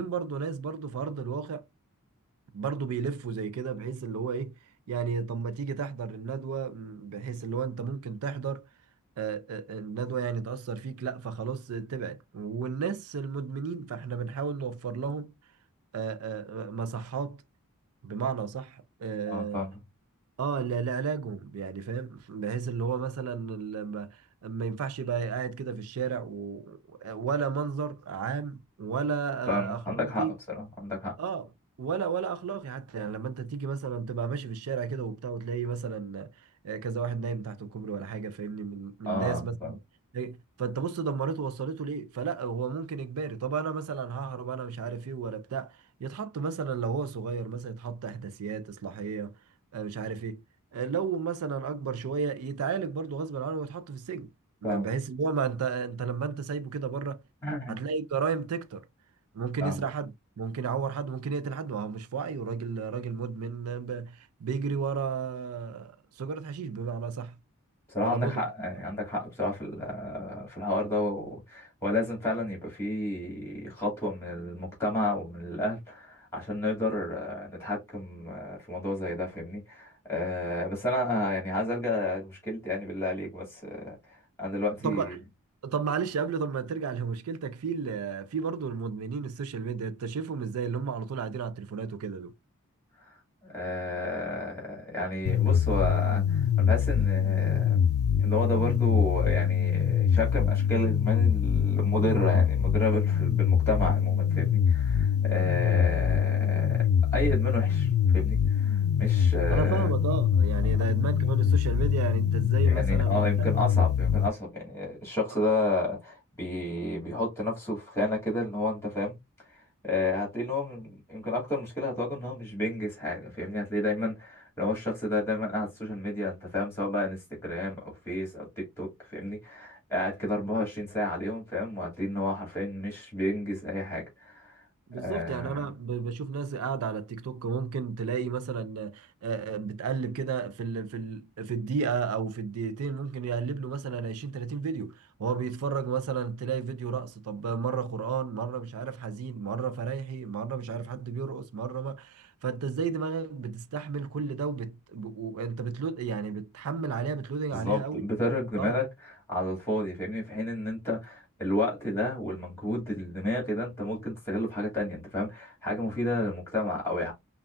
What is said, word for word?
برضه ناس برضه في ارض الواقع برضه بيلفوا زي كده، بحيث اللي هو ايه، يعني طب ما تيجي تحضر الندوة، م، بحيث اللي هو انت ممكن تحضر آه، آه، الندوة يعني تأثر فيك، لا فخلاص تبعد. والناس المدمنين فاحنا بنحاول نوفر لهم آه، آه، آه، مصحات، بمعنى صح اه اه فاهم. اه لا- لعلاجهم يعني، فاهم؟ بحيث اللي هو مثلا لما ما ينفعش يبقى قاعد كده في الشارع و... ولا منظر عام ولا آه، فاهم، عندك حق اخلاقي. بصراحة، عندك حق. اه ولا ولا اخلاقي حتى، يعني لما انت تيجي مثلا تبقى ماشي في الشارع كده وبتاع، وتلاقي مثلا آه، كذا واحد نايم تحت الكوبري ولا حاجه، فاهمني؟ من من ناس اه مثلا، فاهم. إيه، فانت بص دمرته ووصلته ليه؟ فلا هو ممكن اجباري. طب انا مثلا ههرب انا مش عارف ايه ولا بتاع، يتحط مثلا لو هو صغير مثلا يتحط احداثيات اصلاحيه آه، مش عارف ايه. آه، لو مثلا اكبر شويه يتعالج برضه غصب عنه ويتحط في السجن، فاهم. بحيث ان هو ما انت انت لما انت سايبه كده بره هتلاقي الجرائم تكتر. ممكن يسرق فاهم. حد، ممكن يعور حد، ممكن يقتل حد، وهو مش في وعيه، وراجل راجل مدمن ب- بيجري ورا سجارة حشيش بمعنى صح، بصراحة ولا عندك حق، مدمن. يعني عندك حق بصراحة في ال- في الحوار ده، و- ولازم فعلا يبقى في خطوة من المجتمع ومن الأهل عشان نقدر آه، نتحكم آه، في موضوع زي ده، فاهمني. آه، بس أنا يعني عايز أرجع لمشكلتي، يعني بالله عليك، بس آه، أنا دلوقتي. طب طب معلش قبل طب ما ترجع لمشكلتك في ال- في برضه المدمنين السوشيال ميديا، انت شايفهم ازاي اللي هم على طول قاعدين على التليفونات وكده دول؟ آه يعني بص، هو انا بحس ان ان هو ده برضو يعني شكل من اشكال الادمان المضره، يعني المضره بال- بالمجتمع عموما، فاهمني. آه اي ادمان وحش، فاهمني. مش انا آه فاهمك اه، يعني ده ادمان كمان السوشيال ميديا، يعني انت ازاي يعني مثلا اه يمكن انت. اصعب، يمكن اصعب، يعني الشخص ده بي بيحط نفسه في خانه كده، ان هو انت فاهم. آه، هتلاقي ان هو من- يمكن اكتر مشكله هتواجهه ان هو مش بينجز حاجه، فاهمني. هتلاقيه دايما، لو هو الشخص ده دايما قاعد على السوشيال ميديا، انت فاهم، سواء بقى انستجرام او فيس او تيك توك، فاهمني، قاعد كده اربعة وعشرين ساعه عليهم، فاهم، وهتلاقيه ان هو حرفيا مش بينجز اي حاجه. بالظبط، يعني انا آه ب- بشوف ناس قاعده على التيك توك، ممكن تلاقي مثلا آه، آه، بتقلب كده في ال في ال في الدقيقه او في الدقيقتين، ممكن يقلب له مثلا عشرين تلاتين فيديو وهو بيتفرج. مثلا تلاقي فيديو رقص، طب مره قران، مره مش عارف حزين، مره فرايحي، مره مش عارف حد بيرقص، مره ما. فانت ازاي دماغك بتستحمل كل ده وبت... ب- وانت بتلود يعني بتحمل عليها بتلودنج عليها بالظبط، قوي. بترك اه دماغك على الفاضي، فاهمني، في حين ان انت الوقت ده والمجهود الدماغي ده انت ممكن تستغله في حاجه تانية، انت فاهم، حاجه مفيده للمجتمع، او يعني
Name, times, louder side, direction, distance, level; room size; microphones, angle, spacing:
voice 1, 0.0-1.6 2.5-4.5 4.9-8.7 9.2-15.3 15.9-17.4 18.0-19.7 20.4-30.3 31.2-31.5 31.8-36.3 36.6-39.8 40.1-49.3 49.7-50.4 50.7-54.3 54.6-57.2 57.7-58.9 59.3-67.4 68.0-68.4 68.7-68.8 84.8-85.2 85.6-92.3 109.5-113.5 134.9-158.0 158.6-158.8, right 6 dB, 80° right, 0.4 m, -33 dB
voice 2, 19.3-19.8 29.5-31.1 39.1-39.7 54.6-54.9 57.4-57.8 59.6-59.8 67.9-85.2 93.4-97.9 98.2-106.9 107.1-109.8 112.7-119.2 119.8-134.6 134.9-135.7 157.5-158.9 159.3-167.1, left 1 dB, 10° left, 2.3 m, -31 dB
sound 1, 95.3-114.3, left 8 dB, 70° left, 0.3 m, -24 dB
5.6 x 2.3 x 2.5 m
head